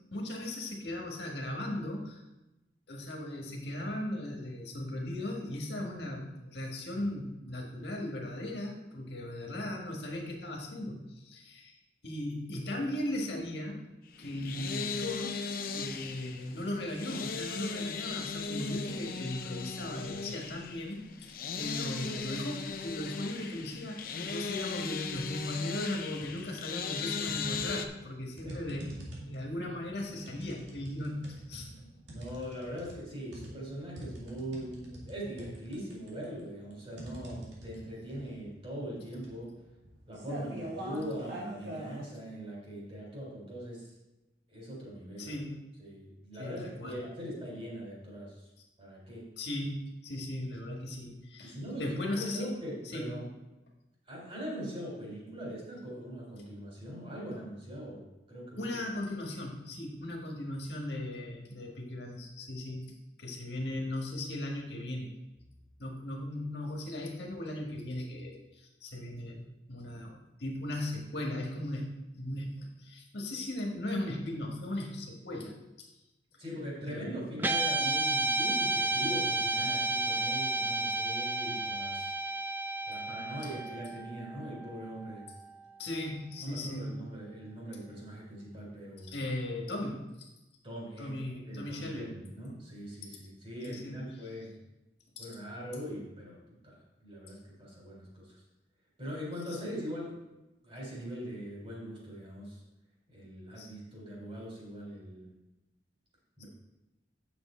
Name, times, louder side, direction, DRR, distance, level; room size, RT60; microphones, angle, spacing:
voice 1, 0.1-2.2 2.9-11.8 12.0-13.8 14.2-15.4 15.7-21.3 21.6-28.9 29.2-31.7 45.2-45.6 46.4-47.0 49.4-52.5 52.9-53.1 58.6-65.1 65.8-75.5 75.8-75.9 76.8-77.3 85.8-87.1 89.0-90.3 91.0-92.1 93.0-93.2 93.6-94.3 95.2-95.4 99.5-99.6 103.6-103.7, left 1 dB, 65° left, 0 dB, 1.6 m, -37 dB
Chainsaw Moderately Distant A, 14.1-27.9, left 5 dB, 50° left, 0.6 m, -38 dB
sound 1, 25.0-25.4 25.8-26.7 27.3-42.0, right 1 dB, 80° right, 2.3 m, -45 dB
voice 2, 28.4-28.7 32.1-39.6 40.1-43.9 44.5-45.4 45.8-48.4 48.8-49.3 51.4-53.3 54.1-58.7 76.4-82.1 82.9-85.2 86.4-89.1 90.6-91.2 91.5-94.5 95.2-96.4 96.6-98.4 99.0-100.2 100.6-102.6 103.1-105.3 106.4-106.5, equal, 30° right, -4 dB, 3.5 m, -41 dB
Guitar, 77.4-85.9, right 2 dB, 10° right, 0.4 m, -32 dB
9.0 x 6.8 x 4.4 m, 0.99 s
head